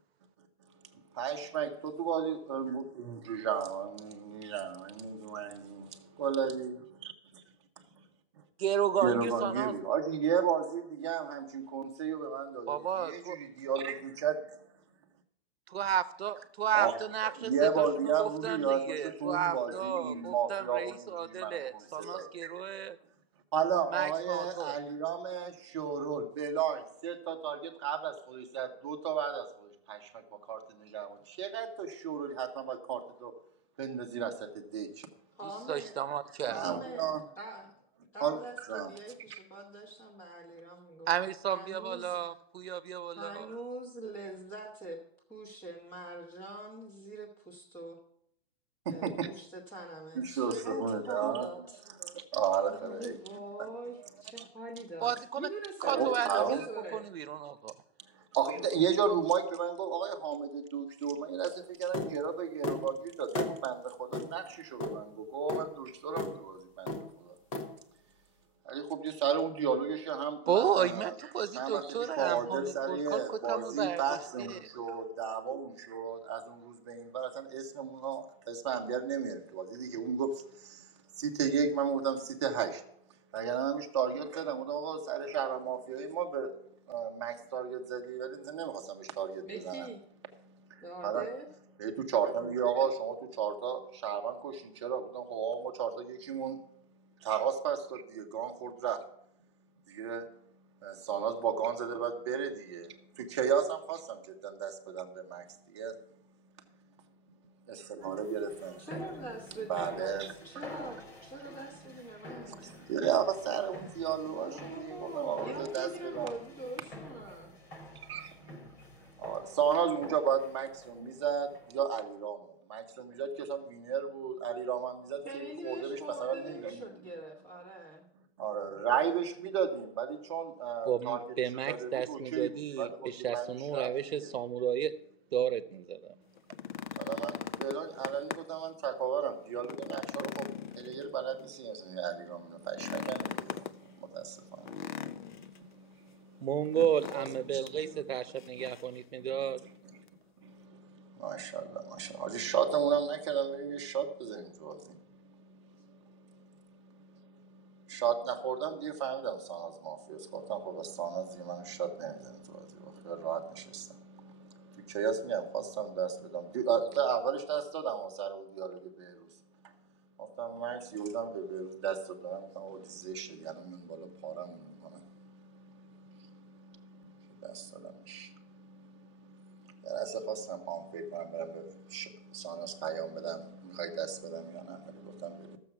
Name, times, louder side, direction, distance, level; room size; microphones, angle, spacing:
voice 1, 0.6-5.8 6.2-6.7 7.0-7.1 9.0-13.2 13.6-14.4 16.7-16.9 17.2-22.5 23.5-33.3 33.8-35.1 36.5-37.2 38.2-38.9 39.3-39.4 48.8-49.3 50.1-51.5 52.0-53.2 54.4-54.5 55.8-56.7 58.1-67.4 68.6-71.1 71.5-82.8 83.1-89.9 90.3-91.3 91.8-99.1 99.6-106.5 107.7-109.0 109.7-110.3 110.8-111.0 111.8-112.0 112.5-116.4 118.1-118.6 119.0-126.9 128.4-131.2 131.7-133.9 134.2-134.3 136.1-136.2 137.0-146.8 147.1-148.1 148.4-148.7 149.2-150.1 150.4-185.6, right 7 dB, 30° right, 0.9 m, -34 dB
voice 2, 8.6-9.7 12.7-13.4 15.7-17.5 17.8-17.9 18.2-23.0 23.9-24.8 35.4-36.8 41.1-43.5 55.0-55.5 55.8-56.6 56.9-57.7 70.5-74.6 130.9-134.9 135.3-136.1 146.4-149.6, right 10 dB, 70° right, 0.8 m, -33 dB
voice 3, 35.3-35.9 36.5-37.7 38.1-42.2 43.2-45.0 45.3-48.0 48.9-51.8 52.7-55.1 55.4-57.1 89.4-90.0 90.8-91.5 108.8-112.7 114.2-117.6 125.2-128.1, right 2 dB, 5° left, 1.2 m, -44 dB
sound 1, 61.9-62.1 62.6-62.8 63.4-63.6 64.1-64.3 64.8-65.0 65.5-65.6 66.2-66.3 66.9-67.1 67.5-67.7, left 1 dB, 30° left, 1.1 m, -33 dB
sound 2, 108.0-121.9, left 1 dB, 75° left, 4.8 m, -49 dB
sound 3, 136.4-138.6 139.0-139.1 139.5-141.4 142.7-143.8 144.7-145.6 146.7-147.4 147.7-147.8 148.4-149.0 150.1-150.2, left 8 dB, 50° left, 0.4 m, -40 dB
14.0 x 7.0 x 5.8 m
hypercardioid pair, 180°, 32 cm